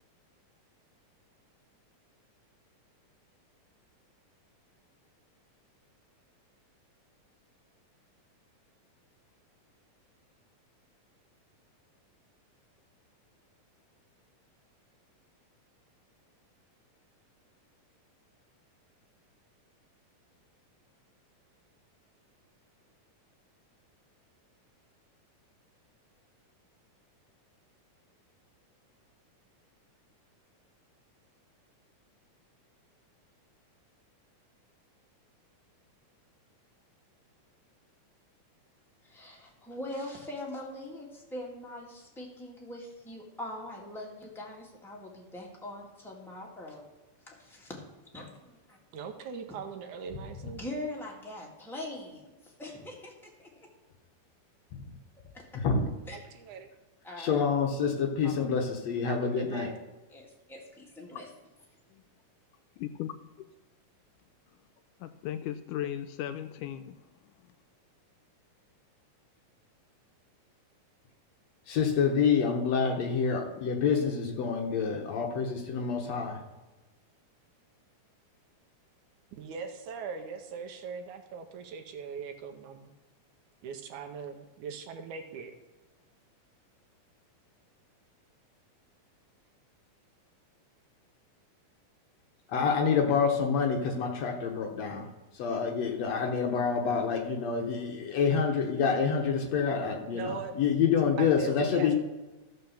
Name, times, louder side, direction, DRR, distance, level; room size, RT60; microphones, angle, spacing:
voice 1, 39.0-46.8 47.3-47.8 48.1-48.8 50.5-53.7 55.3-55.4 56.1-56.2 57.0-57.4 58.2-58.4 60.1-61.3, left 1 dB, ahead, -3 dB, 1.3 m, -42 dB
voice 2, 48.9-50.6 56.1-56.7 59.0-59.8 79.3-82.9 83.6-85.5 100.1-100.5 101.2-102.0, right 6 dB, 75° right, 5 dB, 2.2 m, -40 dB
voice 3, 55.5-55.9 57.2-59.7 71.7-76.4 92.5-95.1 95.3-102.0, left 6 dB, 65° left, 2 dB, 1.9 m, -27 dB
voice 4, 65.0-67.0, left 11 dB, 80° left, 9 dB, 1.9 m, -36 dB
14.0 x 4.7 x 6.9 m, 1.1 s
omnidirectional pair, 3.7 m